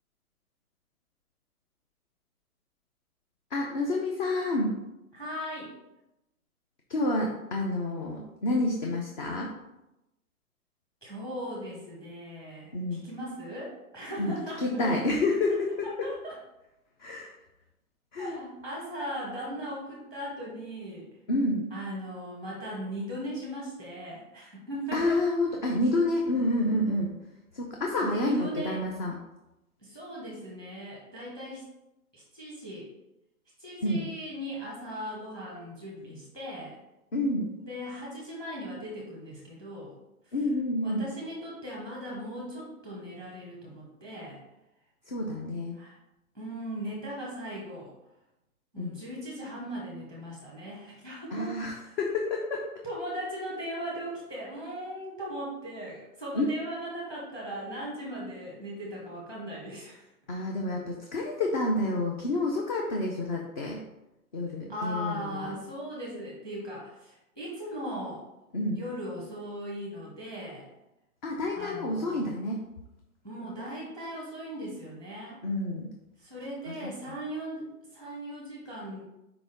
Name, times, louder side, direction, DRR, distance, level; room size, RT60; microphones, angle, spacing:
voice 1, 3.5-4.8 6.9-9.5 12.7-13.1 14.2-14.4 14.6-16.1 17.0-17.3 18.1-18.4 21.3-21.7 24.9-27.1 27.5-29.1 33.8-34.1 37.1-37.5 40.3-41.1 45.1-45.8 48.8-49.0 51.3-52.7 56.3-56.4 60.3-63.8 64.3-65.5 68.5-68.8 71.2-72.7 75.4-75.9 76.7-76.8, left 2 dB, 30° left, 0 dB, 0.6 m, -29 dB
voice 2, 5.1-5.7 11.0-14.9 16.0-16.3 18.2-21.1 21.7-25.2 27.7-28.8 29.8-31.6 32.1-32.9 33.6-36.8 37.6-40.0 40.2-40.3 40.8-44.4 45.7-46.0 46.3-47.9 48.7-51.5 52.8-60.1 64.7-68.2 68.7-70.7 71.6-72.3 73.2-75.4 76.2-77.7 77.9-79.0, equal, 10° left, -4 dB, 1.2 m, -38 dB
4.6 x 4.0 x 5.1 m, 0.92 s
hypercardioid pair, 155°, 45 cm